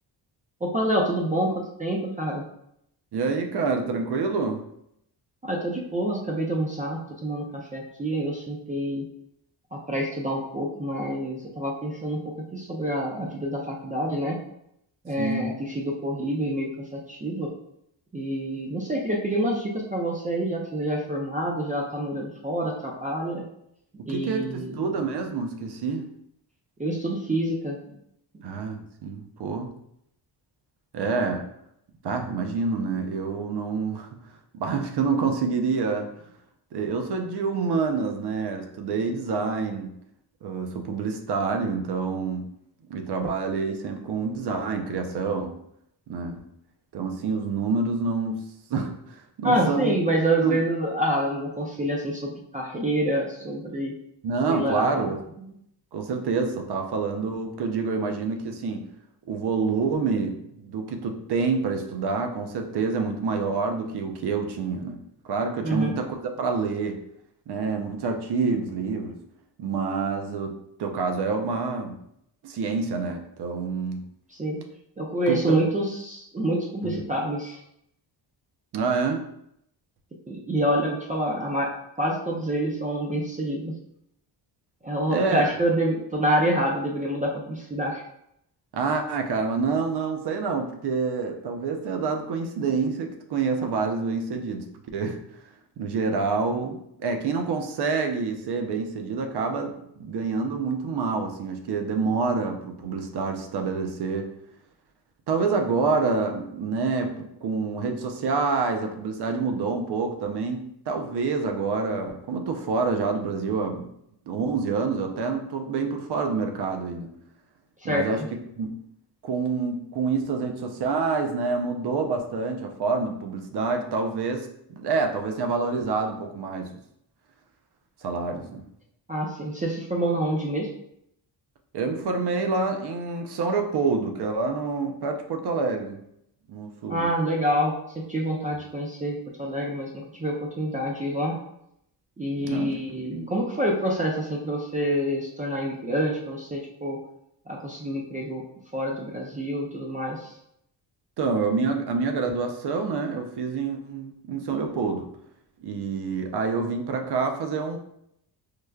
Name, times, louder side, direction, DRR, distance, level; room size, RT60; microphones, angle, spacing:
voice 1, 0.6-2.4 5.4-9.0 9.7-14.4 15.0-17.5 18.1-23.4 24.0-24.9 26.8-28.0 28.3-28.4 49.4-53.9 54.5-55.1 55.4-55.5 65.6-65.9 74.3-74.6 75.0-77.6 80.3-81.7 82.0-83.7 84.8-88.0 117.8-118.3 129.1-130.7 136.9-141.3 142.2-147.0 147.5-148.4 148.7-150.3, right 1 dB, 15° right, -2 dB, 0.5 m, -27 dB
voice 2, 3.1-4.6 15.2-15.5 24.0-26.0 28.4-29.7 30.9-31.4 32.0-34.1 34.5-36.1 36.7-39.9 40.4-42.4 42.9-45.6 46.1-46.4 46.9-48.4 48.7-49.9 50.4-50.6 54.2-55.2 55.9-58.8 59.3-65.0 65.2-67.0 67.5-69.2 69.6-72.0 72.4-74.0 75.3-75.6 76.8-77.0 78.7-79.2 85.1-85.5 88.7-94.6 94.9-95.2 95.8-104.3 105.3-113.9 114.3-117.1 117.8-118.7 119.2-126.7 128.0-128.6 131.7-136.0 136.5-137.1 142.4-142.7 143.1-143.3 151.2-155.1 155.6-157.8, right 4 dB, 60° right, 4 dB, 0.7 m, -27 dB
4.8 x 2.1 x 2.3 m, 0.76 s
cardioid pair, 80°, 46 cm